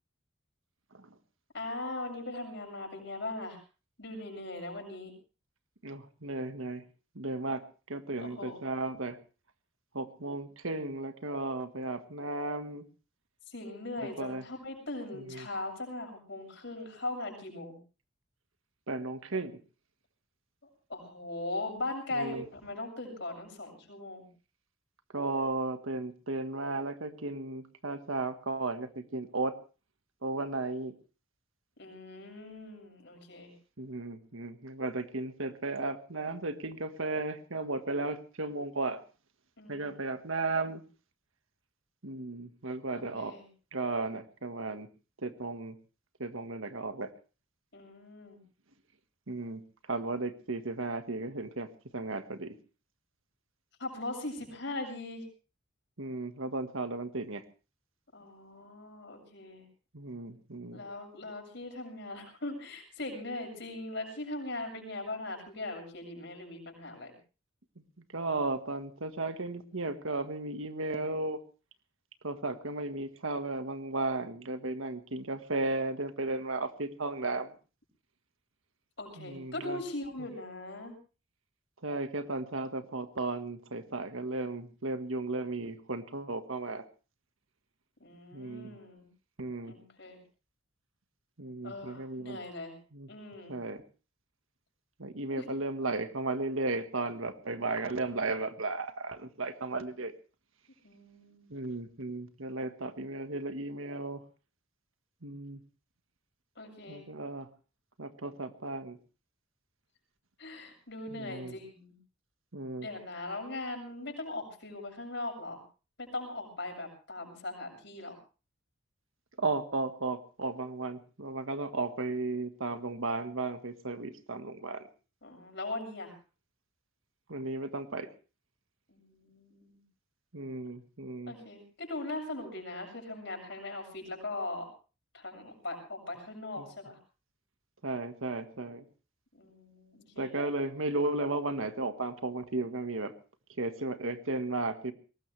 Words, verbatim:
อ่าวันนี้ไปทำงานมาเป็นไงบ้างอะดูเหนื่อยๆนะวันนี้โอ้เหนื่อยเหนื่อยเหนื่อยมากก็ตื่นโอ้โหตั้งแต่เช้าแต่หกโมงครึ่งแล้วก็ไปอาบน้เสียงเหำนื่อยจังแล้วก็เลยทำไมตื่นอืมเช้าจังอะหกโมงครึ่งเข้างานกี่โมงแปดโมงครึ่งโอ้โหบ้านไกลอือยู่ทำมไมต้องตื่นก่อนตั้งสองชั่วโมงก็ตื่นตื่นมาแล้วก็กินข้าวเช้าก่อนก็คือกินโอ๊ตโอเวอร์ไนท์อืมโอเคอืมอืมกว่าจะกินเสร็จไปอาบน้ำเสร็จกินกาแฟก็หมดไปแล้วชั่วโมงกว่าอืแล้วก็ไปอาบมน้ำอืมแล้วกว่าโอเคจะออกก็นะก็ประมาณเจ็ดโมงเจ็ดโมงนั่นแหละก็ออกแหละ อืมอืมขับรถอีกสี่สิบห้านาทีก็ถึงที่ที่ทำงานพอดีขับรถสี่สิบห้านาทีอืมเพราะตอนเช้ารถมันติดไงอ๋อโอเคอืมอืมแล้วแล้วที่ทำงานเสียงเหนื่อยจริงแล้วที่ทำงานเป็นไงบ้างอะทุกอย่างโอเคดีไหมหรือมีปัญหาอะไรก็ตอนเช้าๆก็เงียบๆก็ไม่มีอีเมลโทรศัพท์ก็ไม่มีเข้าก็ว่างๆก็ไปนั่งกินกาแฟเดินไปเดินมาออฟฟิศห้องน้โอำเคอืมก็ก็ชิลอยู่นะ ใช่แค่ตอนเช้าแต่พอตอนสายๆก็เริ่มเริ่มยุ่งเริ่มมีคนโทรเข้ามาอือืมมอืมโอเคอืมเออแล้วก็มีมันเหนื่อยเลยอืมอืมใช่ แล้วอีเมลก็เริ่มไหลเข้ามาเรื่อยๆตอนแบบบ่ายๆก็เริ่มไหลแบบไหลไหลเข้ามาเรื่อยอืๆอืมมอืมก็เลยตอบอีเมลทีละอีเมลอืมโอเคแล้วก็รับโทรศัพท์บ้างดูอืเหนื่อยจริงมอืมเดี๋ยวนะแล้วงานไม่ต้องออกฟิลไปข้างนอกเหรอไม่ต้องออกไปแบบตามสถานที่หรอออกออกออกออกบางวันบางวันก็ต้องออกไปตามโรงพยาบาลบ้างไปเซอร์วิสตามโรงพยาบาลอืมแล้ววันนี้อ่ะวันนี้ไม่ต้องไปอืมอืมอืมโอเคก็ดูน่าสนุกดีนะคือทำงานทั้งในออฟฟิศแล้วก็ทั้งออกไปออกไปข้างนอกใช่ปะใช่ใช่ใช่อืมโอเคแต่ก็เลยไม่รู้เลยว่าวันไหนจะออกบ้างเพราะบางทีมันก็มีแบบเคสที่แบบเออเจนมากที่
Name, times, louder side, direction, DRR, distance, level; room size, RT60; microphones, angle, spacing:
voice 1, 1.5-3.6 4.0-5.1 8.2-8.6 13.5-17.8 20.9-24.3 31.8-33.5 39.6-40.1 42.9-43.5 47.7-48.4 53.8-55.2 58.1-59.6 60.7-67.1 79.0-80.9 88.0-89.1 89.7-90.2 91.6-92.8 93.1-93.5 95.4-95.5 100.8-101.5 106.6-107.1 110.4-111.9 112.8-115.6 116.0-118.2 125.2-126.1 128.9-129.8 131.3-134.7 135.1-137.0 139.3-140.3, left 2 dB, 55° left, 3 dB, 7.4 m, -40 dB
voice 2, 5.8-6.8 7.1-9.2 9.9-12.8 14.2-14.4 15.1-15.5 18.9-19.6 22.1-22.4 25.1-29.5 30.2-30.9 33.8-39.0 39.7-40.8 42.0-43.4 43.7-44.9 45.2-45.7 46.2-47.1 49.3-49.6 49.9-51.7 51.9-52.5 56.0-57.4 59.9-60.8 68.1-71.4 72.2-77.5 79.2-79.8 81.8-86.8 88.3-88.7 89.4-89.7 91.4-92.4 92.9-93.1 93.5-93.8 95.0-100.1 101.5-104.2 105.2-105.6 106.9-107.5 108.0-109.0 111.1-111.5 112.5-112.9 119.4-124.9 127.3-128.1 130.3-131.3 136.6-136.7 137.8-138.8 140.2-143.1 143.6-144.9, right 2 dB, 75° right, 9 dB, 1.6 m, -35 dB
22.0 x 19.0 x 3.4 m, 0.35 s
head